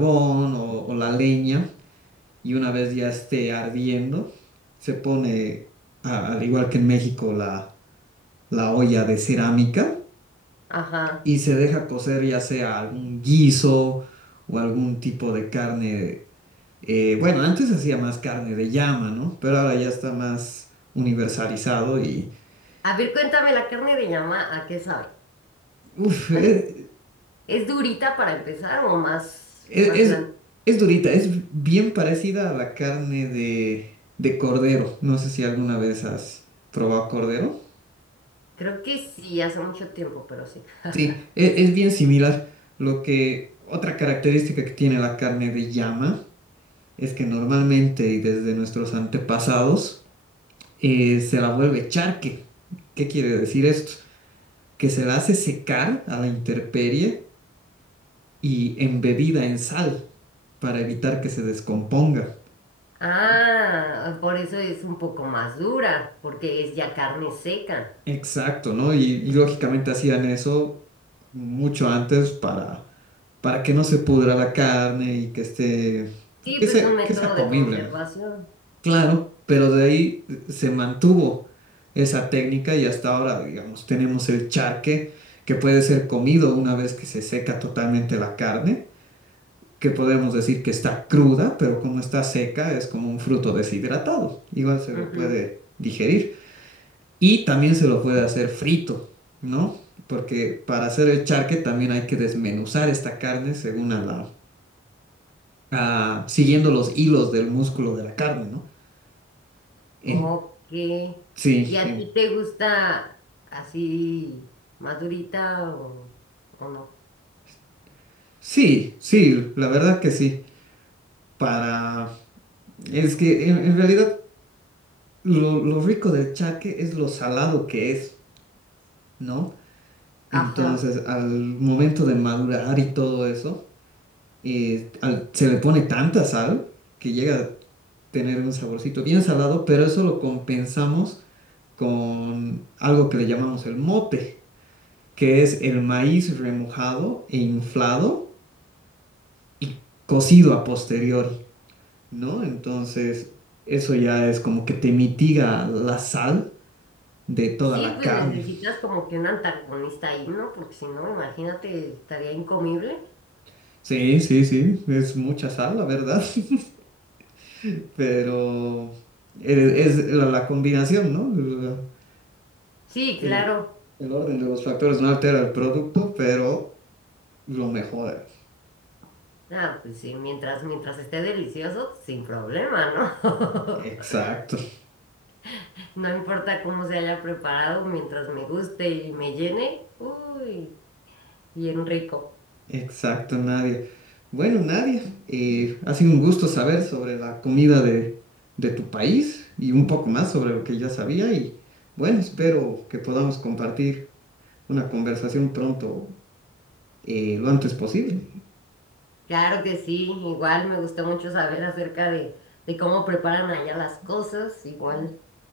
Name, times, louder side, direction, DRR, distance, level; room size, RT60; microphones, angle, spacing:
voice 1, 0.0-1.7 2.4-4.2 4.8-5.6 6.0-7.6 8.5-9.9 11.2-13.9 14.5-16.1 16.9-20.6 20.9-22.3 26.0-26.6 29.7-30.2 30.7-33.8 34.2-36.4 36.7-37.5 40.9-41.1 41.4-42.4 42.8-46.2 47.0-49.9 50.8-52.3 53.0-54.0 54.8-57.2 58.4-60.0 60.6-62.3 68.1-70.7 71.3-72.8 73.4-76.1 76.6-76.9 77.4-77.9 78.8-79.2 79.5-81.4 81.9-88.8 89.8-95.5 95.8-96.8 97.2-99.0 99.4-99.7 100.1-104.2 105.7-108.6 110.0-110.3 111.4-112.0 118.4-120.3 121.4-122.1 122.8-124.1 125.2-128.1 129.2-129.5 130.3-133.6 134.4-136.6 137.0-137.5 138.1-141.1 141.8-144.3 145.2-148.2 149.6-149.7 150.1-151.3 152.1-153.2 153.7-156.4 157.3-158.4 163.8-166.6 167.4-168.9 169.3-171.8 173.2-173.4 174.0-176.6 177.5-178.1 183.8-184.7 192.7-193.8 194.3-198.1 198.6-201.5 202.0-204.0 204.7-206.1 207.1-208.3 215.0-215.1, right 1 dB, 45° right, 5 dB, 3.0 m, -21 dB
voice 2, 10.7-11.2 22.8-25.1 26.3-26.5 27.5-29.4 29.8-30.2 38.6-41.1 63.0-67.9 76.4-78.5 94.9-95.3 110.1-110.4 110.7-111.1 111.7-113.0 113.5-114.4 114.8-116.1 116.6-116.8 130.3-130.8 157.7-163.0 172.9-173.7 179.5-184.2 185.4-190.7 191.5-192.2 209.3-212.3 212.7-215.1, left 1 dB, 50° left, 4 dB, 2.8 m, -25 dB
15.0 x 6.6 x 4.8 m, 0.41 s
head